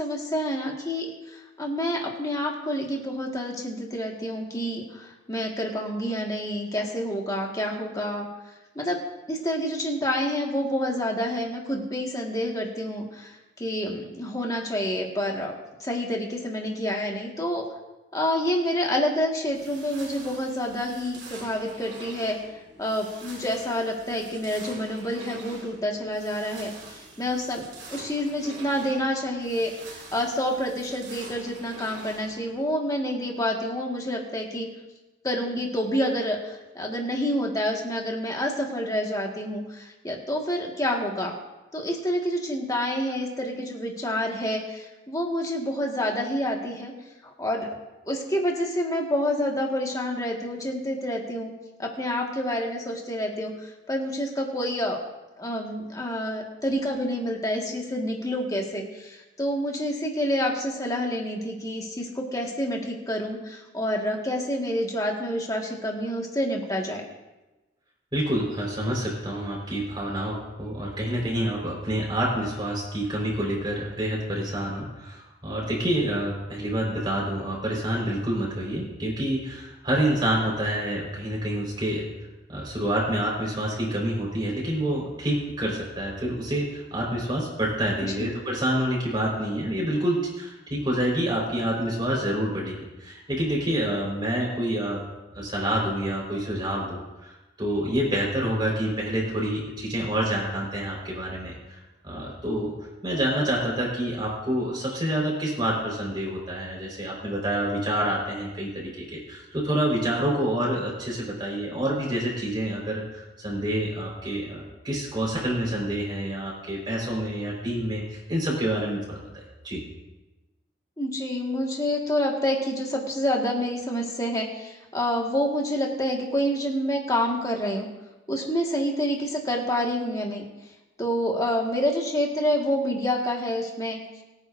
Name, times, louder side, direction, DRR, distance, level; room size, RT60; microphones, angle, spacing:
voice 1, 0.0-8.3 8.8-9.0 9.3-15.5 15.8-17.7 18.1-22.4 22.8-29.7 30.1-34.7 35.2-41.3 41.7-46.9 47.2-47.7 48.1-51.5 51.8-55.0 55.4-67.1 88.0-88.3 121.0-127.9 128.3-130.5 131.0-134.0, equal, 20° left, 0 dB, 1.8 m, -28 dB
sound 1, 19.5-32.6, right 2 dB, 80° right, 3.2 m, -45 dB
voice 2, 68.1-82.1 82.5-95.0 95.3-101.8 102.0-102.7 103.0-119.8, right 1 dB, 25° right, -3 dB, 4.7 m, -28 dB
23.0 x 9.6 x 2.7 m, 1.1 s
head